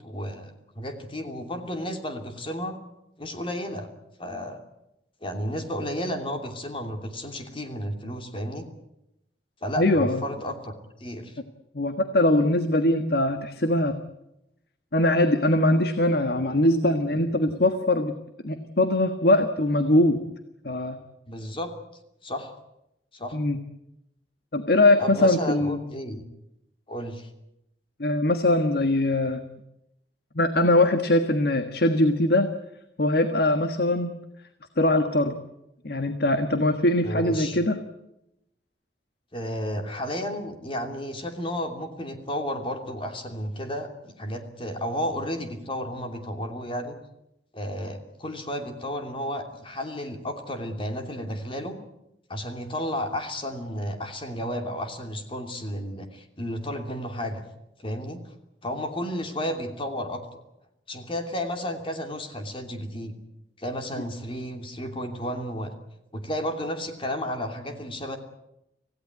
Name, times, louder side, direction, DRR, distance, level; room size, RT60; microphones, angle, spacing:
voice 1, 0.0-2.8 3.2-3.9 4.2-4.6 5.2-8.7 9.6-10.7 11.0-11.4 21.3-21.7 22.2-22.5 23.1-23.4 25.0-26.2 26.9-27.3 37.0-37.6 39.3-47.0 47.5-51.8 52.3-57.4 57.8-58.2 58.6-60.4 60.9-63.1 63.6-65.7 66.1-68.2, equal, 30° left, 5 dB, 2.9 m, -32 dB
voice 2, 9.7-10.2 11.7-14.0 14.9-18.2 18.4-20.2 20.6-21.0 23.3-23.6 24.5-25.8 28.0-29.4 30.3-32.5 33.0-34.2 34.8-35.4 35.8-37.8, left 1 dB, 60° left, 8 dB, 1.5 m, -22 dB
26.5 x 16.5 x 9.6 m, 0.86 s
head